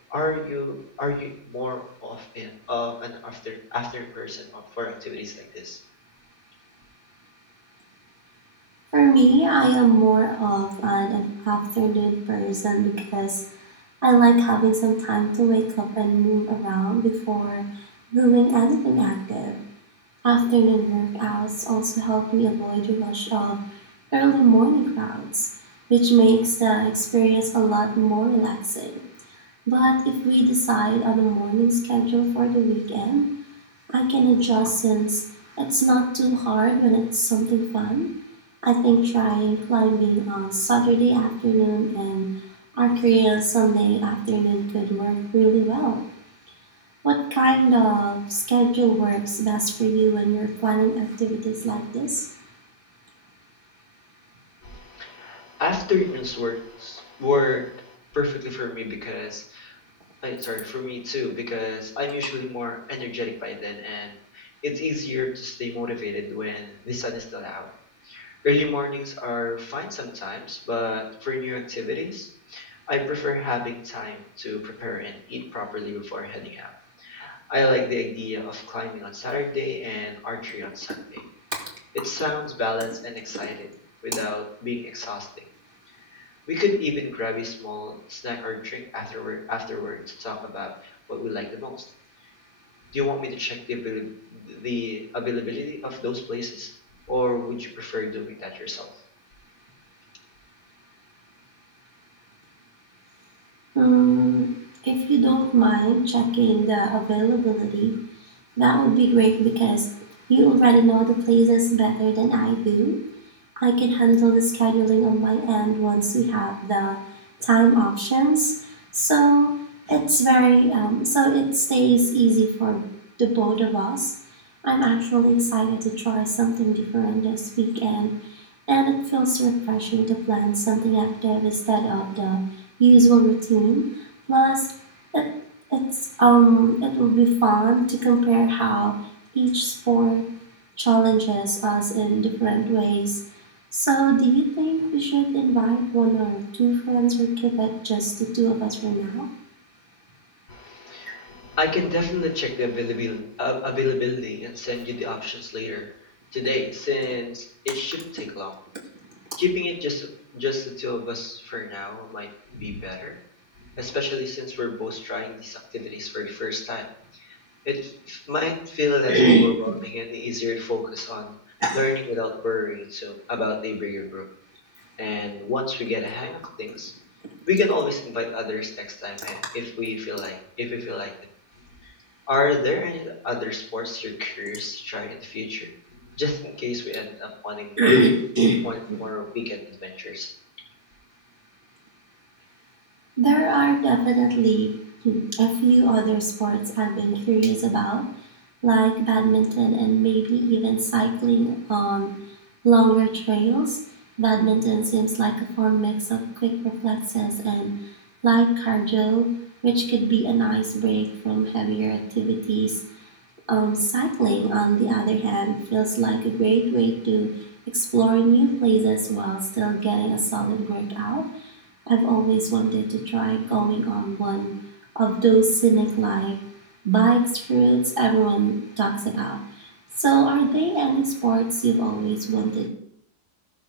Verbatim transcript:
Are you are you more of a, of an after after person of for activities like this? For me, I am more of an, an afternoon person because I like having some time to wake up and move around before doing anything active. Afternoon workouts also help me avoid the rush of early morning crowds, which makes the experience a lot more relaxing. But if we decide on a morning schedule for the weekend, I can adjust since it's not too hard when it's something fun. I think trying climbing on Saturday afternoon and archery on Sunday afternoon could work really well. What kind of schedule works best for you when you're planning activities like this? Afternoons works work perfectly for me because I sorry for me too because I'm usually more energetic by then and it's easier to stay motivated when the sun is still out. Early mornings are fine sometimes, but for new activities, I prefer having time to prepare and eat properly before heading out. I like the idea of climbing on Saturday and archery on Sunday. It sounds balanced and exciting without being exhausting. We could even grab a small snack or drink afterward afterward to talk about what we like the most. Do you want me to check the avail- the availability of those places, or would you prefer doing that yourself? Mm, if you don't mind checking the availability, that would be great because you already know the places better than I do. I can handle the scheduling on my end once we have the time options. So it's very um, so it stays easy for the both of us. I'm actually excited to try something different this weekend, and it feels refreshing to plan something active instead of the usual routine. Plus, it, it's um it will be fun to compare how each sport challenges us in different ways. So, do you think we should invite one or two friends or keep it just the two of us for now? I can definitely check the availabil- uh, availability and send you the options later today since it shouldn't take long. Keeping it just just the two of us for now might be better, especially since we're both trying these activities for the first time. It f- might feel less overwhelming and easier to focus on learning without worrying so about a bigger group. And once we get a hang of things, we can always invite others next time eh, if we feel like if we feel like it. Are there any other sports you're curious to try in the future? Just in case we end up wanting more wanting more weekend adventures. There are definitely a few other sports I've been curious about, like badminton and maybe even cycling on longer trails. Badminton seems like a fun mix of quick reflexes and light cardio, which could be a nice break from heavier activities. Um, cycling, on the other hand, feels like a great way to explore new places while still getting a solid workout. I've always wanted to try going on one of those scenic like bikes routes everyone talks about. So, are there any sports you've always wanted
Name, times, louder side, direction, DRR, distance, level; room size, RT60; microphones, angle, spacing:
voice 1, 0.1-5.8 54.6-59.8 60.2-67.7 68.0-76.7 77.0-81.2 82.0-83.7 84.0-85.3 86.1-91.8 92.9-96.7 97.1-98.9 150.5-155.9 156.3-158.5 159.4-163.2 163.6-166.9 167.1-167.4 167.7-171.4 171.7-174.3 175.0-176.9 177.5-181.1 181.8-181.9 182.3-188.0 188.6-190.3, left 3 dB, 65° left, -4 dB, 3.7 m, -29 dB
voice 2, 8.9-13.3 14.0-17.6 18.1-19.6 20.2-23.6 24.1-25.3 25.9-28.9 29.7-33.3 33.9-35.2 35.6-38.1 38.6-42.3 42.8-46.0 47.0-52.1 103.8-104.5 104.8-108.0 108.6-109.8 110.3-113.0 113.6-117.0 117.4-118.5 119.0-119.5 119.9-122.8 123.2-124.1 124.6-128.1 128.7-132.4 132.8-133.9 134.3-134.6 135.1-135.3 135.7-135.8 136.2-138.9 139.3-140.3 140.8-143.1 143.9-149.3 169.1-169.8 171.6-171.8 187.8-188.6 188.9-189.0 193.2-194.7 195.0-198.0 198.6-202.1 202.6-203.7 204.2-207.7 208.2-209.3 209.6-212.7 213.5-217.3 217.7-221.2 221.9-224.5 225.0-226.4 226.8-229.4 230.0-232.7, right 4 dB, 30° right, -1 dB, 2.4 m, -20 dB
16.0 x 6.6 x 5.4 m, 0.66 s
omnidirectional pair, 1.9 m